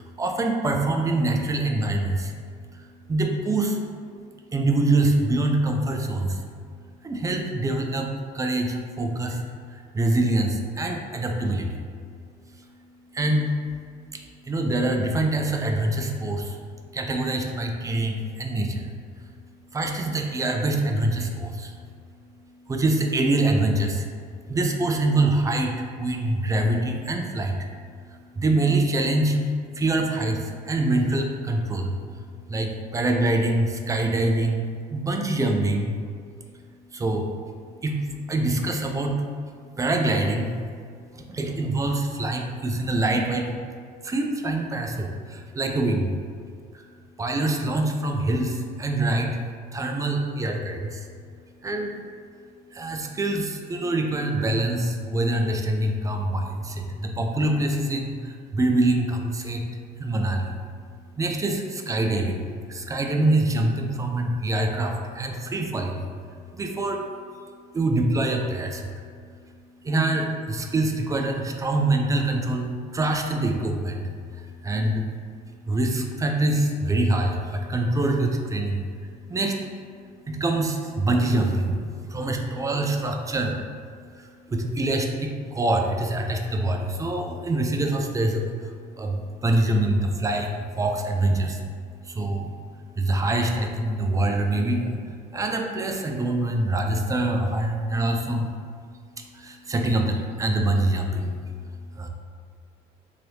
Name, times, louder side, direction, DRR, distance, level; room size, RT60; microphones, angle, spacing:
voice 1, 0.0-2.3 2.7-3.8 4.5-6.4 7.0-11.8 12.6-12.7 13.1-13.5 14.1-16.6 16.9-18.9 19.7-21.7 22.7-24.1 24.5-27.7 28.1-36.0 36.9-37.3 37.8-39.2 39.8-40.5 41.1-43.5 44.0-46.1 46.7-46.9 47.2-49.4 49.7-51.1 51.6-52.0 52.7-59.6 60.0-60.6 61.2-66.1 66.5-67.0 67.7-68.9 69.8-75.0 75.6-78.9 79.3-79.7 80.3-83.6 84.1-91.6 92.0-92.5 93.0-98.5 99.2-101.4 101.9-102.1, right 2 dB, 20° right, 3 dB, 0.3 m, -25 dB
3.1 x 2.9 x 2.7 m, 2.2 s
cardioid pair, 110°, 17 cm